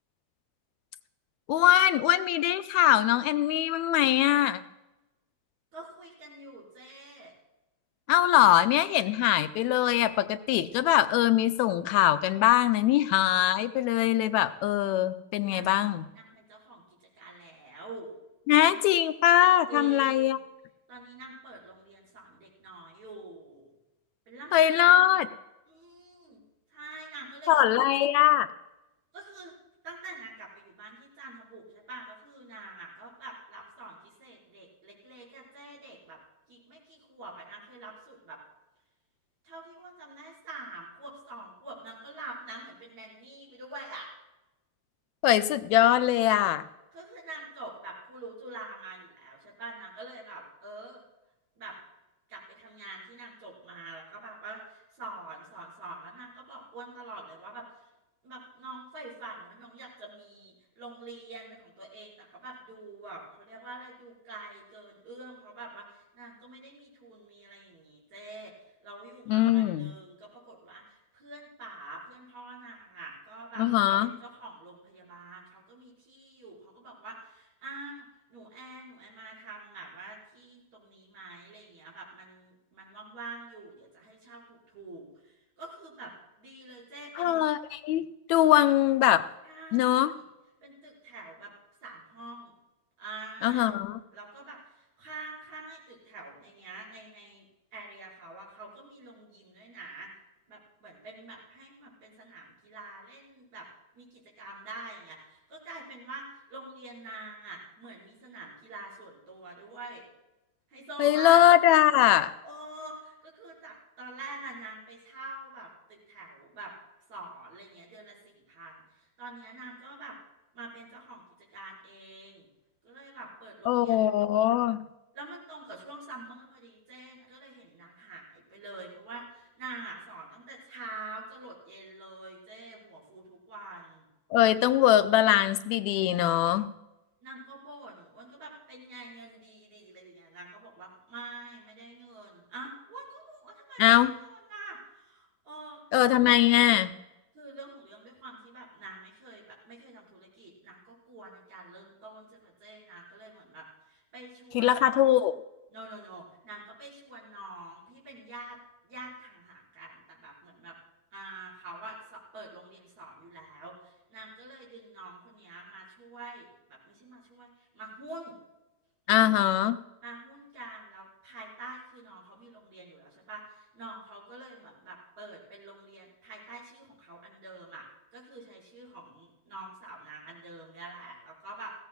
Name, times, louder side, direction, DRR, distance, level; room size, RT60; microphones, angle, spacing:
voice 1, 1.5-4.6 8.1-16.1 18.5-20.4 24.5-25.3 27.5-28.5 45.2-46.6 69.3-69.9 73.6-74.1 87.2-89.2 89.7-90.1 93.4-94.0 111.0-112.3 123.7-124.8 134.3-136.7 143.8-144.1 145.9-146.9 154.5-155.3 169.1-169.8, left 13 dB, 80° left, 11 dB, 1.8 m, -22 dB
voice 2, 5.7-7.3 15.5-15.7 16.1-16.8 17.2-18.1 18.5-18.8 19.7-20.4 20.9-23.7 24.3-25.0 25.7-26.4 26.7-27.8 29.1-29.5 29.8-36.2 36.5-38.4 39.4-44.1 46.9-51.0 51.6-51.8 52.3-57.8 58.2-68.5 68.8-86.1 86.4-87.4 88.5-88.6 89.4-90.2 90.6-91.5 91.8-92.5 93.0-93.7 94.1-97.5 97.7-100.1 100.5-103.6 103.9-110.0 110.7-111.4 112.4-115.7 116.1-116.7 117.1-120.1 120.5-121.2 121.5-122.5 122.8-124.2 125.1-134.0 134.5-134.7 137.2-146.8 147.3-154.9 155.7-158.6 158.8-160.7 161.1-168.4 169.1-169.4 170.0-177.8 178.1-181.7, right 2 dB, 75° right, -4 dB, 6.5 m, -46 dB
20.0 x 16.0 x 2.3 m, 0.98 s
omnidirectional pair, 3.3 m